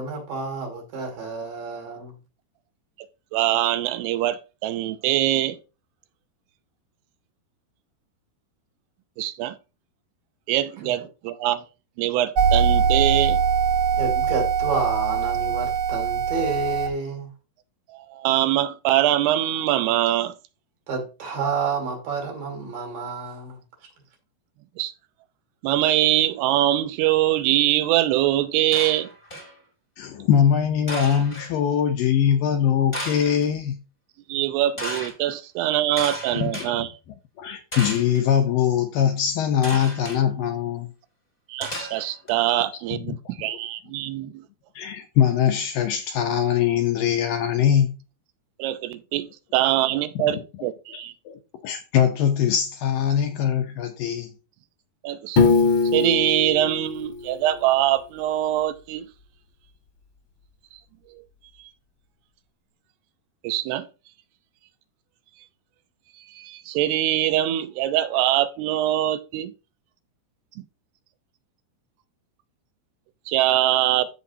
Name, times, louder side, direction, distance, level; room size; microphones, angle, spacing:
voice 1, 0.0-2.1 10.8-10.9 13.9-17.3 20.9-23.6, right 4 dB, 65° right, 3.7 m, -30 dB
voice 2, 3.3-5.6 9.2-9.6 10.5-11.6 12.0-13.4 17.9-20.3 24.8-24.9 25.6-29.1 34.3-36.9 41.5-44.4 48.6-49.3 49.5-51.1 55.0-55.4 55.9-59.0 63.4-63.9 66.4-69.5 73.3-74.1, right 13 dB, 85° right, 2.7 m, -23 dB
sound 1, 12.4-16.9, right 6 dB, 50° right, 1.8 m, -22 dB
sound 2, 28.7-29.5 30.9-31.5 32.9-33.5 34.8-35.1 36.0-36.7 37.7-38.2 39.6-40.2 41.6-42.3, equal, 20° left, 1.1 m, -33 dB
voice 3, 30.0-33.8 36.3-36.9 37.4-40.9 42.9-43.0 43.5-43.6 44.8-47.9 50.3-50.7 50.9-54.3, left 9 dB, 75° left, 2.2 m, -22 dB
Piano, 55.4-58.3, left 4 dB, 50° left, 1.6 m, -23 dB
14.0 x 4.7 x 2.7 m
omnidirectional pair, 4.6 m